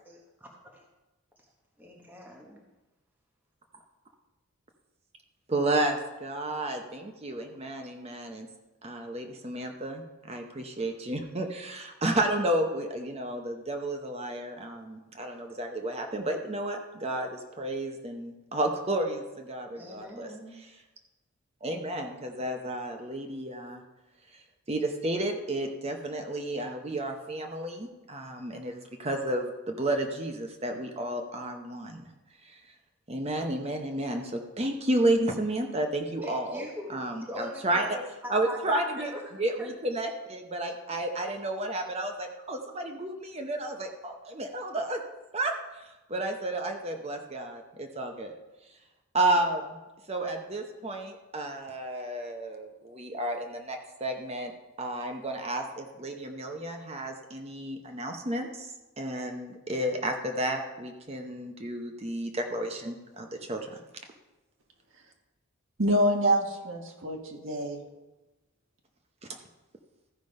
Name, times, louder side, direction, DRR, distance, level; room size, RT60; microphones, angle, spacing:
voice 1, 1.8-2.6 19.7-20.6 36.2-39.3 39.6-39.7, equal, 10° right, -2 dB, 1.1 m, -41 dB
voice 2, 5.5-8.5 8.8-20.8 21.6-23.8 24.3-24.4 24.7-32.1 32.4-32.6 33.1-37.9 38.3-39.1 39.4-45.0 45.3-48.3 49.1-49.8 50.1-54.5 54.8-63.8, right 1 dB, 25° right, 4 dB, 0.8 m, -32 dB
voice 3, 65.8-67.8, equal, 60° right, 2 dB, 1.5 m, -26 dB
14.0 x 5.1 x 5.3 m, 1.1 s
head